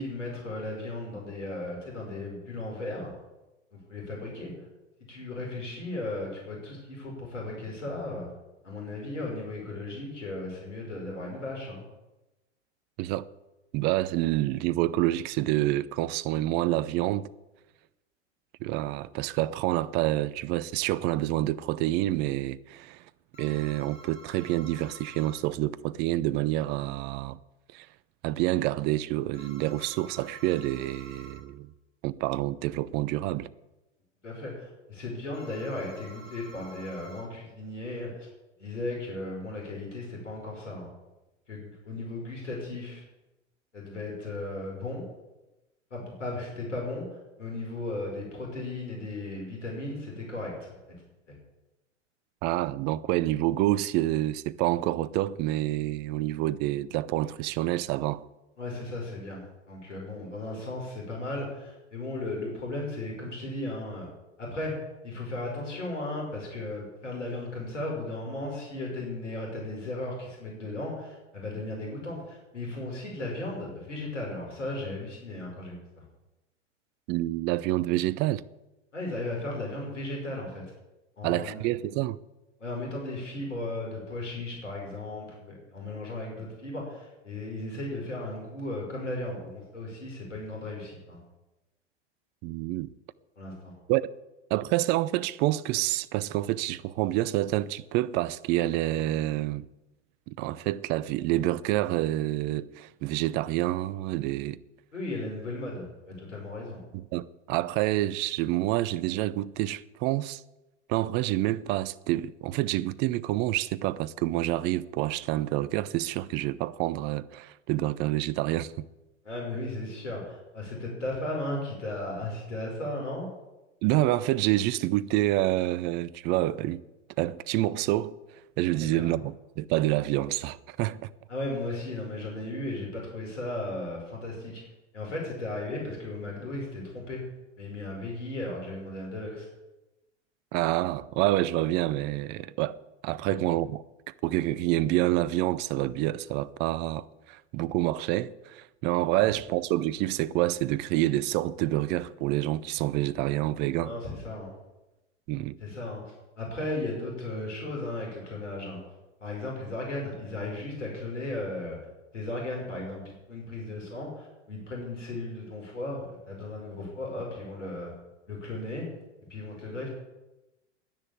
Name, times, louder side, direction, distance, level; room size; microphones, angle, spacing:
voice 1, 0.0-3.1 3.9-4.5 5.1-8.3 8.6-11.8 34.2-38.3 38.6-40.9 41.5-43.0 43.7-45.0 45.9-51.0 58.6-59.4 59.7-64.1 64.4-76.0 78.9-80.6 81.2-81.6 82.6-91.2 93.4-93.7 104.9-106.8 119.2-123.3 128.8-129.1 131.3-134.6 134.9-137.2 137.6-139.5 143.3-143.4 153.8-154.5 155.6-158.8 159.2-161.8 162.1-167.9 168.3-168.9 169.3-169.9, left 2 dB, 75° left, 5.5 m, -36 dB
voice 2, 13.7-17.3 18.6-23.0 23.4-27.4 27.7-27.9 28.2-31.7 32.0-33.5 52.4-58.2 77.1-78.4 81.2-82.2 92.4-92.9 93.9-94.0 94.5-99.7 100.3-104.6 106.9-110.4 110.9-118.9 123.8-126.8 127.2-128.2 128.6-131.1 140.5-142.8 143.0-143.8 144.2-153.9 155.3-155.6, right 16 dB, 30° right, 0.5 m, -28 dB
sound 1, 23.3-25.4 29.3-31.4 35.3-37.2, right 1 dB, 15° left, 3.5 m, -50 dB
10.5 x 10.5 x 8.6 m
figure-of-eight pair, 95°, 37 cm